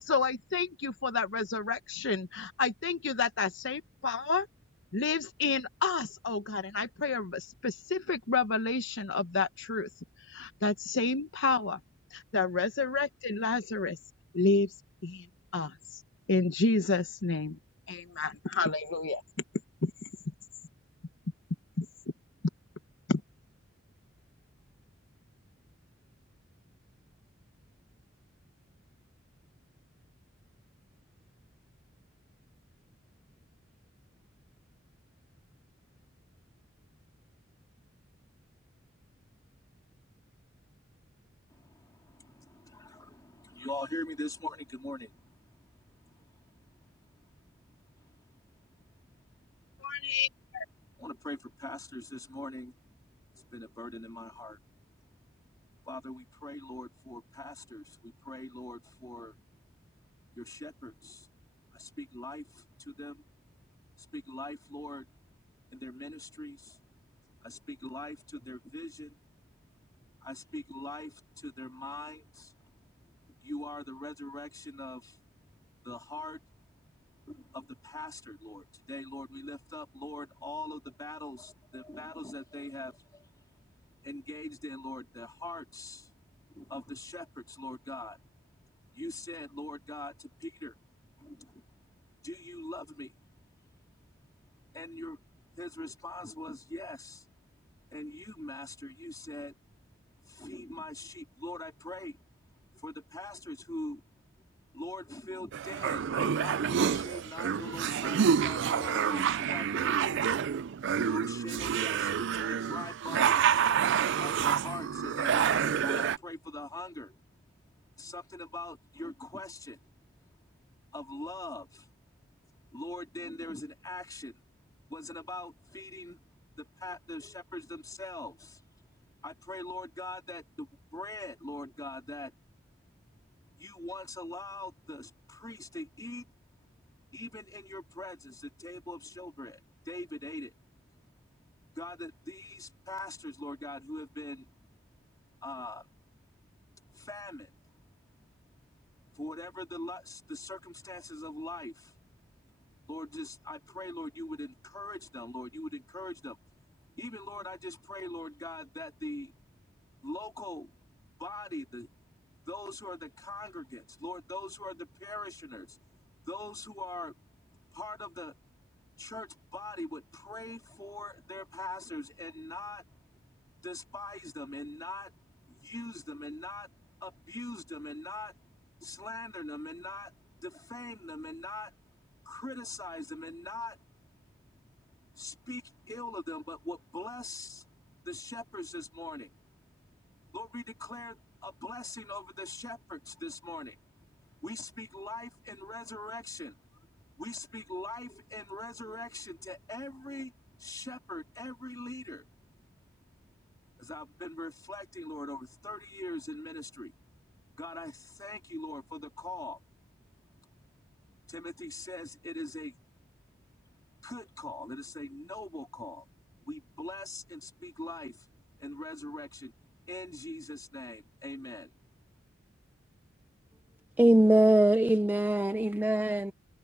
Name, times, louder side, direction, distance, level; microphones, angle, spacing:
voice 1, 0.0-4.5 4.9-9.9 10.3-11.8 12.1-14.0 14.3-14.7 15.0-15.2 15.5-15.7 16.3-17.6 17.9-19.2 19.8-19.9 21.8-21.9 23.1-23.2 49.9-50.3 50.5-50.6, left 4 dB, 65° left, 1.1 m, -30 dB
voice 2, 41.5-45.5 46.0-46.6 48.0-48.5 51.0-52.7 53.4-54.6 55.8-59.4 60.3-61.3 61.7-63.2 64.0-65.1 65.7-66.8 67.4-69.2 70.2-72.7 73.4-75.2 75.8-76.4 77.3-83.3 84.0-86.1 86.5-88.2 88.9-90.8 91.2-91.7 92.2-93.2 94.7-95.2 95.5-97.3 97.9-99.5 100.2-102.2 102.7-104.0 104.7-110.2 110.9-113.6 114.2-117.2 118.0-119.8 120.9-121.9 122.7-124.4 124.9-126.2 126.6-128.6 129.2-132.3 133.6-136.3 137.1-140.5 141.7-144.5 145.4-145.9 146.9-147.5 149.1-151.9 152.9-156.4 157.0-159.3 160.0-160.7 161.2-161.9 162.4-165.8 166.3-167.1 167.7-168.3 169.0-172.8 173.6-175.1 175.5-176.7 177.0-178.3 178.8-181.8 182.2-183.8 185.1-187.6 188.0-189.4 190.3-193.8 194.4-196.6 197.2-200.3 200.6-202.3 203.8-206.9 207.6-209.6 211.3-212.8 214.0-216.1 216.4-218.3 218.6-219.5 219.9-221.7, left 2 dB, 20° left, 3.9 m, -42 dB
sound 1, 105.5-116.2, right 8 dB, 65° right, 0.4 m, -28 dB
voice 3, 224.0-226.3, right 1 dB, 10° right, 0.7 m, -22 dB
head